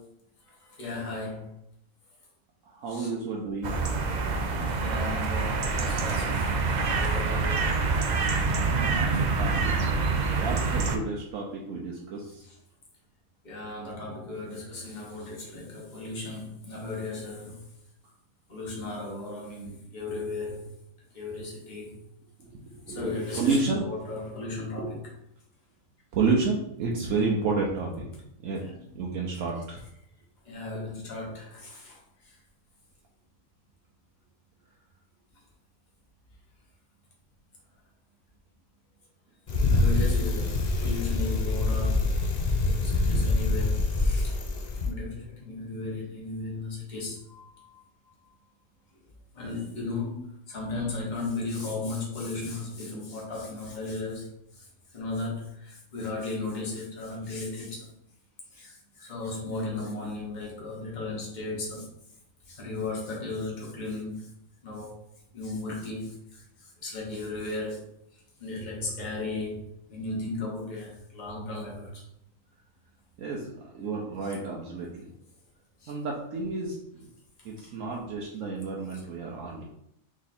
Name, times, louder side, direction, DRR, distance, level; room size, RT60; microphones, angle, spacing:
voice 1, 0.6-1.5 2.9-3.1 4.8-7.7 12.4-12.6 13.4-17.6 18.5-20.7 21.1-22.0 22.9-25.0 28.6-28.9 30.4-32.0 39.7-42.1 42.6-44.5 44.7-47.8 49.3-54.3 54.6-54.7 54.9-57.9 58.5-61.9 62.5-64.3 64.6-65.0 65.3-66.4 66.8-67.9 68.4-72.0 75.8-75.9, left 3 dB, 35° left, -4 dB, 1.3 m, -36 dB
voice 2, 2.7-3.8 8.6-9.8 10.4-12.4 22.4-23.9 24.5-24.9 26.1-28.6 28.9-29.8 30.7-30.8 73.2-75.1 75.9-77.0 77.4-79.6, right 4 dB, 70° right, -2 dB, 1.0 m, -31 dB
sound 1, 3.6-11.0, right 4 dB, 90° right, 0.4 m, -26 dB
Bicycle, 39.5-44.9, left 2 dB, 50° left, 0.5 m, -25 dB
3.6 x 3.1 x 4.1 m, 0.78 s
omnidirectional pair, 1.4 m